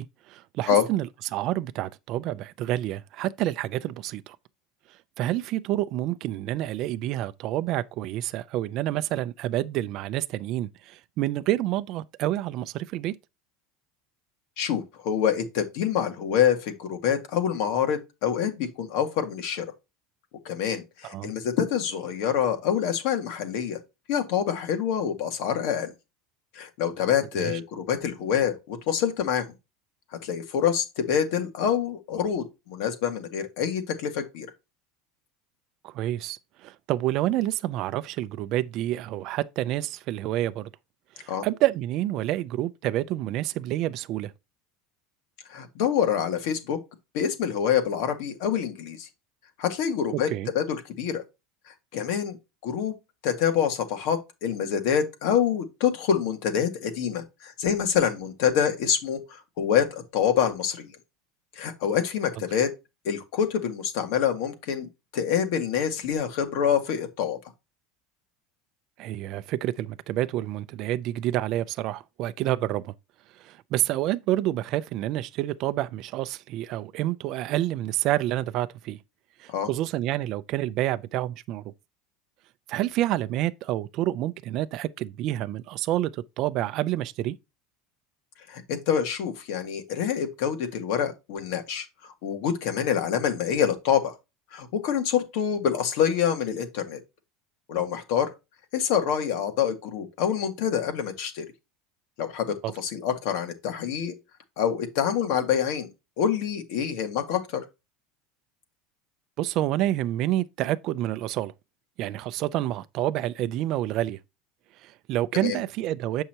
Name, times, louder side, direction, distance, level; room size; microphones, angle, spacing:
voice 1, 0.0-4.4 5.2-13.2 21.0-21.3 27.4-27.6 35.8-40.7 41.2-44.3 50.1-50.5 69.0-72.9 73.3-79.0 79.4-81.7 82.7-87.4 102.6-102.7 109.4-111.5 112.0-114.2 114.8-116.2, right 14 dB, 45° right, 0.4 m, -28 dB
voice 2, 14.6-19.6 20.4-23.8 24.1-25.9 26.5-29.5 30.2-34.5 41.3-41.5 45.5-46.8 47.1-49.1 49.6-50.3 50.5-51.2 51.7-52.4 52.6-52.9 53.2-60.9 61.5-62.7 63.0-64.9 65.1-67.4 79.5-79.7 88.5-94.1 94.5-97.0 97.7-98.3 98.7-101.5 102.2-104.1 104.6-105.9 106.2-107.6 115.3-115.6, left 8 dB, 65° left, 1.6 m, -26 dB
7.7 x 5.5 x 2.9 m
supercardioid pair, 155°, 0 cm